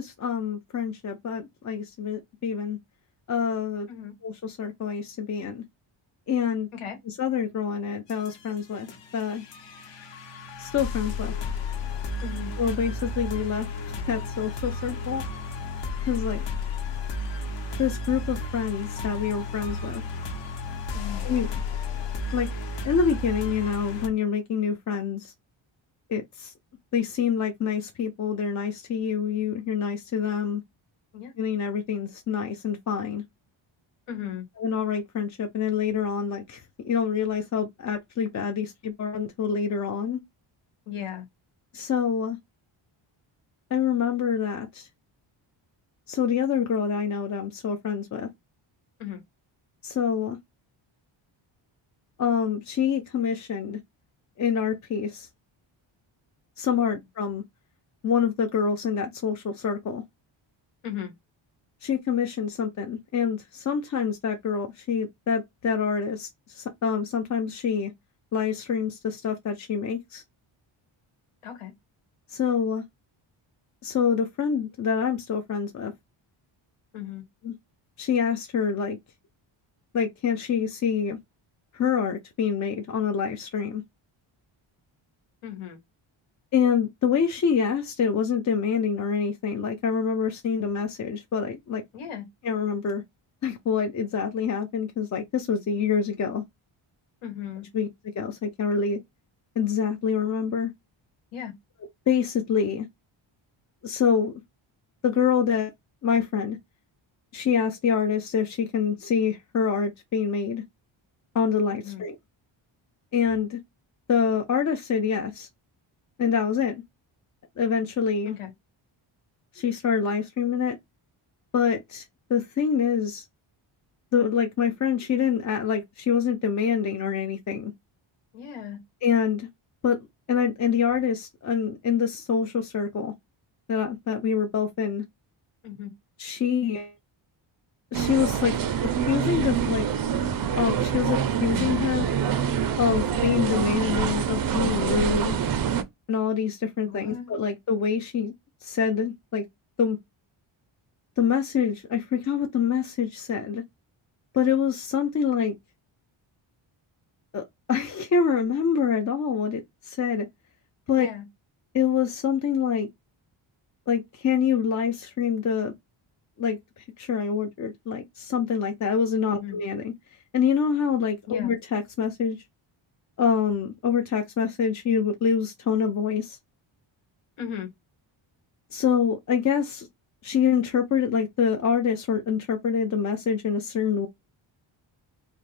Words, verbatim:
um friendship that I used to be, be in, uh Mhm. social circle I used to be in. And Okay. this other girl in it that I was friends with, that still friends with. Mhm. Well, basically we left that social circle because like this group of friends that we were friends with. I Mhm. mean, like in the beginning, you know, when you're making new friends, it's they seem like nice people. They're nice to you. You you're nice to them. Yeah. I mean, everything's nice and fine. Mhm. An alright friendship, and then later on, like you don't realize how actually bad these people are until later on. Yeah. So I remember that. So the other girl that I know that I'm still friends with. Mhm. So um, she commissioned in our piece some art from one of the girls in that social circle. Mhm. She commissioned something, and sometimes that girl, she that that artist, s- um, sometimes she live streams the stuff that she makes. Okay. So, so the friend that I'm still friends with, Mhm. she asked her like, like, can she see her art being made on a live stream? Mhm. And the way she asked it wasn't demanding or anything. Like I remember seeing the message, but I like Yeah. can't remember like what exactly happened because like this was years ago, Mhm. weeks ago, so I can't really exactly remember. Yeah. Basically, so the girl that my friend, she asked the artist if she can see her art being made on the live Mhm. stream. And the artist said yes, and that was it. Eventually, Okay. she started live streaming it. But the thing is, the like my friend, she didn't act like she wasn't demanding or anything. Yeah. And but and I and the artist and in the social circle that that we were both in, Mhm. she she was like accusing the like um she was accusing her of being demanding, of being rude, and all these different things. What? But like the way she said like the the message, I forgot what the message said, but it was something like uh, I can't remember at all what it said, but Yeah. it was something like like can you live stream the like the picture I ordered, like something like that. It was not Mhm. demanding. And you know how like Yeah. over text message, um, over text message you would lose tone of voice. Mhm. So I guess she interpreted like the artist or interpreted the message in a certain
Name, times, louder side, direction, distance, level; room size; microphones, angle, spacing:
voice 1, 0.0-2.8 3.3-3.9 4.2-5.6 6.3-6.7 7.0-8.9 9.1-9.4 10.6-11.3 12.6-13.7 14.1-15.2 16.1-16.4 17.8-20.0 21.2-21.5 22.3-22.5 22.8-25.3 26.1-26.5 26.9-30.6 31.4-33.2 34.6-40.2 41.7-42.4 43.7-44.9 46.1-48.3 49.8-50.4 52.2-53.8 54.4-55.3 56.6-57.4 58.0-60.0 61.8-67.9 68.3-70.2 72.3-72.8 73.8-75.9 77.4-77.5 78.0-79.0 79.9-81.2 81.7-83.8 86.5-91.8 92.4-93.0 93.4-96.4 97.7-97.9 98.2-99.0 99.6-100.7 101.8-102.9 103.8-104.3 105.0-105.7 106.0-106.6 107.3-110.6 111.3-112.2 113.1-113.6 114.1-115.5 116.2-116.8 117.6-118.4 119.5-120.8 121.5-122.0 122.3-123.2 124.1-127.7 129.0-129.5 129.8-133.1 133.7-135.0 136.2-136.9 137.9-138.5 139.1-139.9 140.5-142.1 142.8-145.4 146.1-148.3 148.6-149.4 149.8-150.0 151.2-153.6 154.3-155.6 157.3-160.3 160.9-161.1 161.7-162.9 163.9-165.7 166.4-169.9 170.3-172.4 173.2-176.4 178.7-179.9 180.2-184.1, left 7 dB, 40° left, 0.4 m, -26 dB
sound 1, 8.1-24.1, left 3 dB, 60° left, 0.9 m, -33 dB
voice 2, 12.2-12.5 20.9-21.2 31.1-31.3 34.1-34.4 40.9-41.2 49.0-49.2 60.8-61.1 71.4-71.7 76.9-77.2 85.4-85.8 91.9-92.2 97.2-97.7 101.3-101.5 111.7-112.0 118.3-118.5 128.3-128.8 135.6-135.9 146.8-147.4 160.9-161.2 169.3-169.6 171.3-171.5 177.4-177.7, left 9 dB, 85° left, 1.2 m, -36 dB
sound 2, 137.9-145.8, right 8 dB, 45° right, 0.5 m, -26 dB
4.0 x 2.5 x 3.2 m
wide cardioid pair, 165°, 50 cm